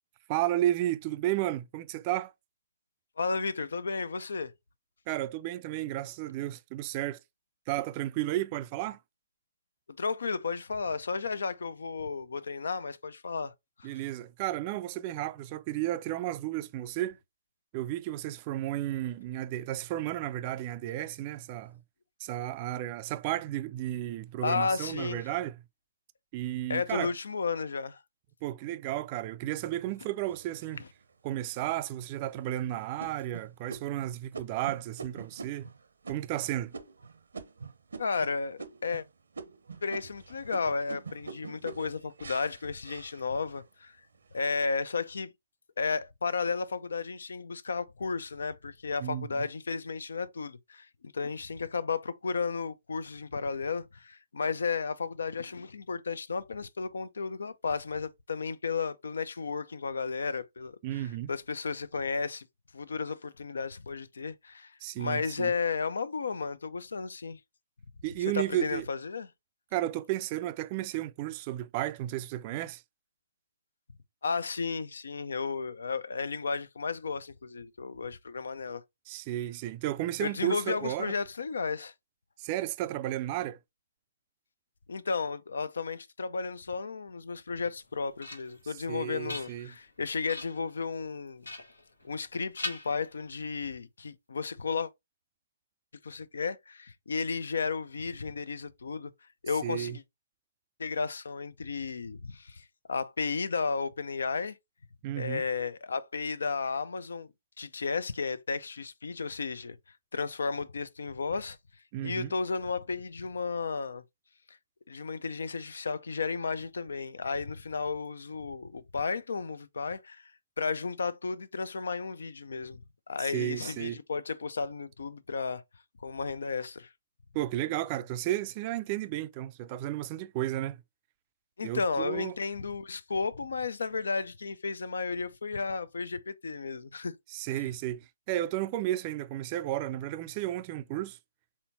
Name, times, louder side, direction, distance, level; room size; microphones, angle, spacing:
voice 1, 0.3-2.3 5.1-7.2 7.7-9.0 13.8-17.2 17.7-21.8 22.2-25.6 26.3-27.1 28.4-30.8 31.2-35.7 36.1-36.7 49.0-49.5 60.8-61.3 64.8-65.5 68.0-68.9 69.7-72.8 79.1-81.1 82.4-83.6 88.9-89.7 99.6-100.0 105.0-105.4 111.9-112.3 123.2-124.0 127.3-130.8 131.6-132.3 137.3-141.2, right 14 dB, 35° right, 0.4 m, -33 dB
voice 2, 3.2-4.5 10.0-13.5 13.8-13.9 24.4-25.3 26.7-28.0 38.0-39.0 39.8-44.0 44.3-45.3 45.8-50.9 51.1-62.5 62.7-67.4 68.3-69.3 74.2-78.8 80.2-81.9 84.9-91.5 92.0-94.9 96.0-99.1 99.4-100.0 100.8-104.6 105.2-107.3 107.6-109.8 110.1-111.6 112.0-114.0 114.5-114.6 114.9-120.3 120.6-122.8 123.1-125.6 126.0-126.9 131.6-137.2 137.5-137.6, left 4 dB, 70° left, 0.4 m, -33 dB
sound 1, 30.2-31.0 31.6-31.7 32.2-32.5 33.0-38.3 38.6-39.1 39.3-43.7 44.1-44.7, right 4 dB, 75° right, 0.8 m, -45 dB
sound 2, 87.7-88.7 89.1-89.9 90.3-90.7 91.4-92.3 92.6-93.5, left 2 dB, 90° left, 1.2 m, -41 dB
4.3 x 3.5 x 2.7 m
figure-of-eight pair, 135°, 0 cm